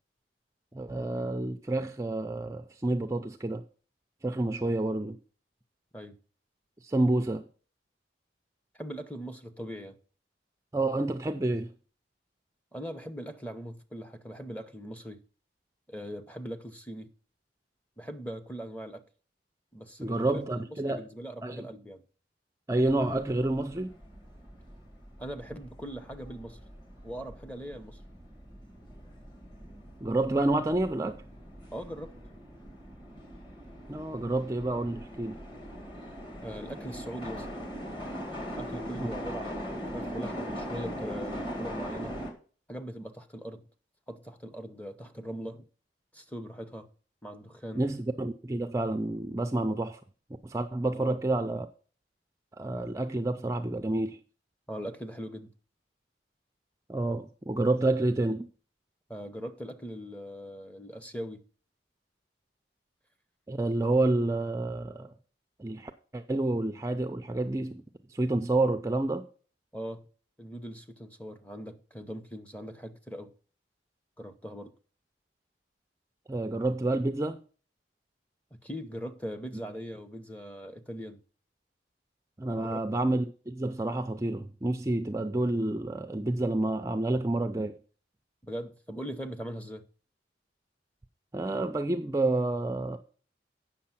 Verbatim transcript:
آه، الفراخ آه، في صينية بطاطس كده. الفراخ المشوية برضه. ايوه. السمبوسة. بحب الاكل المصري الطبيعي يعني. اه، انت بتحب ايه؟ انا بحب الاكل عموما في كل حاجه، بحب الاكل المصري، آه، بحب الاكل الصيني، بحب كل انواع الاكل. بس جربت الاكل قبل المصري كده بالنسبه لي اقرب حاجه اي لقلبي يعني. أي نوع اكل غير المصري؟ انا بحب كل حاجه بالمصري، واقرب حاجه ليا المصري. جربت بقى انواع تانية في الاكل؟ اه جربت. اه، جربت ايه بقى؟ قول لي، احكي لي. آه، الاكل السعودي مثلا، اكل كله عباره عن فراخ ولحمه مشويه بط- بطرق معينه، حاجات بتبقى تحت الارض، حاطط تحت الارض تحت الرمله، تستوي براحتها مع الدخان. نفسي اجرب الاكل ده فعلا، بسمع انه تحفة، وساعات بتفرج اه. كده على آه، الاكل ده بصراحة بيبقى جميل. اه الاكل ده حلو جدا. اه، وجربت اكل ايه تاني؟ آه، جربت الاكل ال- الاسيوي. آه، اللي هو ال- آه، الحلو والحادق والحاجات دي، سويت اند صور والكلام ده. اه النودل سويت اند صور، عندك دمبلينجز، عندك حاجات كتير قوي جربتها برضو. آه، جربت بقى البيتزا. اكيد جربت بيتزا عاديه وبيتزا ايطاليان. انا وجربت. بعمل بيتزا بصراحه خطيره، نفسي تبقى تدول البيتزا لما اعملها لك المره الجايه. بجد؟ طب قول لي طيب بتعملها ازاي؟ أه بجيب أه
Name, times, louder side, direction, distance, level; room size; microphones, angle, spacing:
voice 1, 0.7-3.6 4.2-5.2 6.8-7.4 10.7-11.7 20.0-21.0 21.4-21.7 22.7-23.9 30.0-31.2 33.9-35.4 39.0-39.1 47.7-50.0 50.4-51.7 52.6-54.2 56.9-58.5 63.5-65.1 65.6-67.8 68.1-69.2 76.3-77.4 82.4-87.8 91.3-93.0, right 2 dB, 15° right, 0.4 m, -29 dB
voice 2, 8.7-10.0 12.7-15.2 15.9-17.1 18.0-19.0 19.7-20.4 20.7-22.0 25.2-26.6 27.0-28.0 31.7-32.1 36.4-37.5 38.6-42.2 42.7-43.6 44.1-45.7 46.1-46.9 47.2-47.8 50.9-51.1 54.7-55.5 59.1-61.4 69.7-70.0 70.4-73.3 74.2-74.7 78.6-81.2 82.5-82.8 83.1-83.2 88.4-89.8, equal, 10° left, 0.8 m, -40 dB
sound 1, 22.8-42.3, equal, 25° left, 2.1 m, -41 dB
8.5 x 6.2 x 5.8 m
head